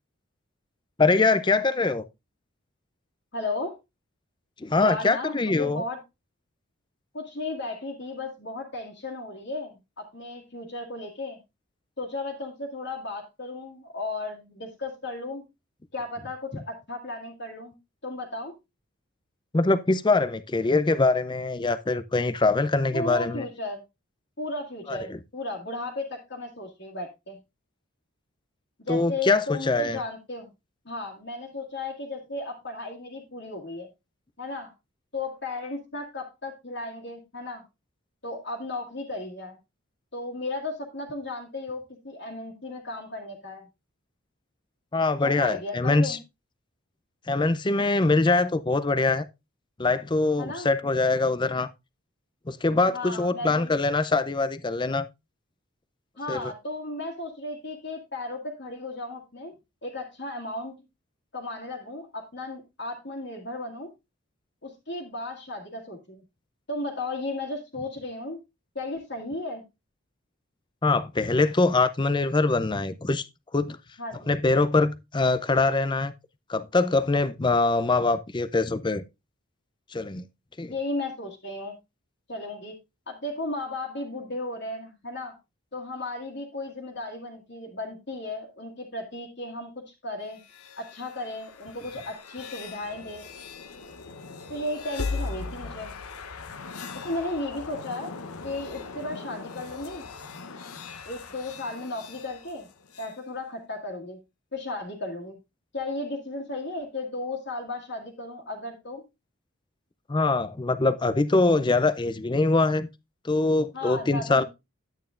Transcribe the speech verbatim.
अरे यार, क्या कर रहे हो? हेलो। हाँ, यार क्या ना कर रही मुझे हो? बहुत कुछ नहीं, बैठी थी बस, बहुत टेंशन हो रही है अपने फ्यूचर को लेके। सोचा मैं तुमसे थोड़ा बात करूं और डिस्कस कर लूं। क्या पता कुछ अच्छा प्लानिंग कर लूं। तुम बताओ। मतलब किस बारे में? करियर के बारे में या फिर कहीं ट्रैवल करने के पूरा बारे में? फ्यूचर, पूरा फ्यूचर, अरे, पूरा बुढ़ापे तक का मैं सोच रही हूँ बैठ के। तो जैसे क्या तुम सोचा तो है? जानते हो। हाँ, मैंने सोचा है कि जैसे अब पढ़ाई मेरी पूरी हो गई है है ना। तो पेरेंट्स ना कब तक खिलाएंगे, है ना। तो अब नौकरी करी जाए। तो मेरा तो सपना तुम जानते ही हो, किसी एम एन सी में काम करने का है। हाँ, कैसा बढ़िया है। आइडिया, कर लूं? M N C M N C में मिल जाए तो बहुत बढ़िया है। लाइफ है तो ना। सेट हो जाएगा उधर, हाँ। उसके बाद कुछ हाँ और मैंने प्लान कर लेना, शादी वादी कर लेना। फिर हाँ तो मैं सोच रही थी कि पैरों पे खड़ी हो जाऊं अपने, एक अच्छा अमाउंट कमाने लगूं, अपना आत्मनिर्भर बनूं। उसके बाद शादी का सोचूं। तुम बताओ, ये मैं जो सोच रही हूँ, क्या ये सही है? हाँ, पहले तो आत्मनिर्भर बनना है, खुद खुद हाँ अपने जी। पैरों पर अ, खड़ा रहना है। कब तक अपने माँ बाप के पैसों पे चलेंगे? ठीक है। यही मैं सोच रही हूँ, चलूंगी। अब देखो, माँ बाप भी बूढ़े हो रहे हैं, है ना। तो हमारी भी कोई जिम्मेदारी बनती बनती है उनके प्रति कि हम कुछ करें, अच्छा करें, उनको कुछ अच्छी सुविधाएं दें। तो यही टेंशन हो रही थी मुझे। वैसे मैंने ये भी सोचा है कि इसके बाद शादी कर लूंगी, एक दो साल में नौकरी करके पैसा थोड़ा इकट्ठा करूंगी, फिर शादी कर लूंगी। क्या ये डिसीजन सही है कि दो साल बाद शादी करूं अगर तो? हाँ, मतलब अभी तो ज्यादा एज भी नहीं हुआ है, तो दो हाँ तीन ज्यादा। साल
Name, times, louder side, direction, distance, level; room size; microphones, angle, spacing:
voice 1, 1.0-2.0 4.6-5.8 19.5-23.4 24.9-25.2 28.9-30.0 44.9-46.2 47.3-49.3 49.8-51.7 52.5-55.1 56.3-56.5 70.8-73.3 73.5-73.8 74.3-76.1 76.5-79.0 79.9-80.3 80.6-80.7 110.1-112.9 113.2-114.4, left 3 dB, 20° left, 0.5 m, -23 dB
voice 2, 3.3-3.7 4.8-6.0 7.1-11.4 12.0-15.4 15.9-17.7 18.0-18.5 22.9-23.8 24.4-27.4 28.8-30.5 30.9-33.9 34.4-34.7 35.1-37.6 38.2-39.6 40.1-43.7 45.2-46.2 50.4-50.7 52.9-53.8 56.2-59.5 59.8-60.7 61.3-63.9 64.6-66.2 66.7-68.4 68.8-69.6 74.0-74.4 80.7-81.8 82.3-82.7 83.1-85.4 85.7-90.4 90.8-93.2 94.5-95.9 96.9-98.1 98.4-100.1 101.1-102.7 103.0-104.2 104.5-105.4 105.7-109.0 113.7-114.4, left 2 dB, 55° left, 1.8 m, -35 dB
sound 1, 90.3-103.2, left 4 dB, 85° left, 0.9 m, -39 dB
10.5 x 9.0 x 2.5 m
head